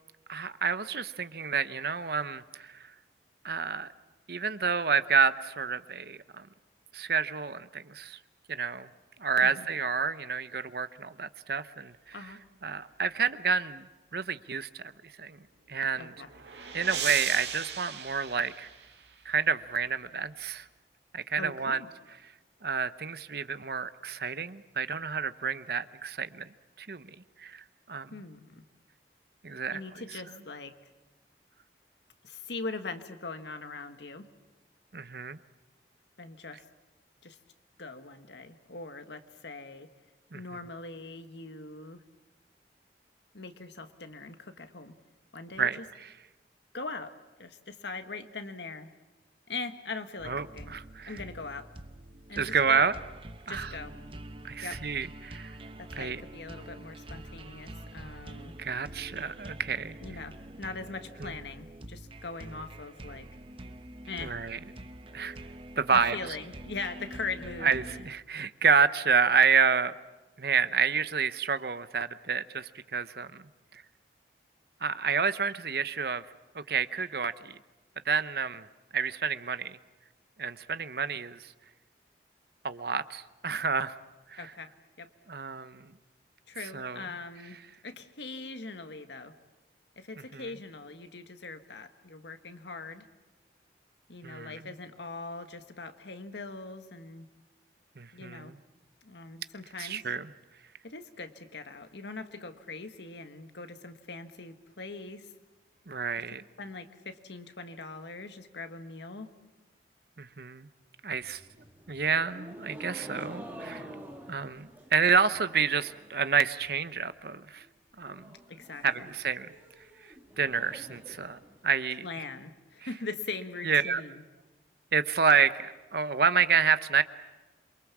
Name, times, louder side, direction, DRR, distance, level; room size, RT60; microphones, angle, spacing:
voice 1, 0.3-2.8 3.4-3.9 4.3-6.5 6.9-8.2 8.5-8.9 9.2-12.2 12.6-13.8 14.1-14.7 15.2-15.4 15.7-16.1 16.7-18.7 19.2-20.7 21.1-21.8 22.6-26.5 26.8-28.1 29.4-29.8 30.1-30.2 34.9-35.4 40.3-40.4 45.6-45.8 50.3-51.2 52.3-52.9 53.5-53.8 54.4-55.6 56.0-56.2 58.6-60.0 61.2-61.3 64.2-64.6 65.1-65.4 65.8-66.2 67.6-69.9 70.4-73.4 74.8-76.3 76.5-77.6 78.1-78.7 78.9-79.8 80.4-81.5 82.6-84.0 84.3-84.4 85.3-85.9 86.7-87.1 90.3-90.5 94.2-94.6 98.0-98.6 99.8-100.3 105.9-106.4 110.2-110.7 111.0-111.4 111.9-113.9 114.3-117.6 118.0-118.4 118.8-119.5 120.4-122.1 123.6-124.0 124.9-127.0, right 5 dB, 60° right, 13 dB, 0.8 m, -29 dB
voice 2, 15.9-16.3 21.3-21.9 28.1-28.6 29.7-30.7 32.2-34.3 36.2-36.6 37.2-37.4 37.8-39.9 40.3-42.0 43.3-44.9 45.3-45.8 46.7-47.1 47.4-48.9 49.5-50.7 51.1-51.7 52.3-52.9 53.5-54.0 54.6-54.8 55.8-58.5 60.0-63.3 64.1-64.4 65.9-68.0 84.4-84.7 85.0-85.1 86.5-87.6 87.8-89.3 90.0-93.1 94.1-97.3 98.1-98.5 99.0-100.0 100.8-105.3 106.6-109.3 118.5-119.1 122.0-124.2, left 3 dB, 80° left, 8 dB, 1.6 m, -41 dB
sound 1, 16.0-19.2, right 8 dB, 75° right, 2.3 m, -37 dB
sound 2, 50.2-68.1, right 1 dB, 30° right, 0.9 m, -46 dB
sound 3, 111.1-116.2 116.4-117.0 117.3-117.4 117.6-117.7 118.0-122.0, equal, 10° right, 2.4 m, -48 dB
27.5 x 23.5 x 7.3 m, 1.1 s
head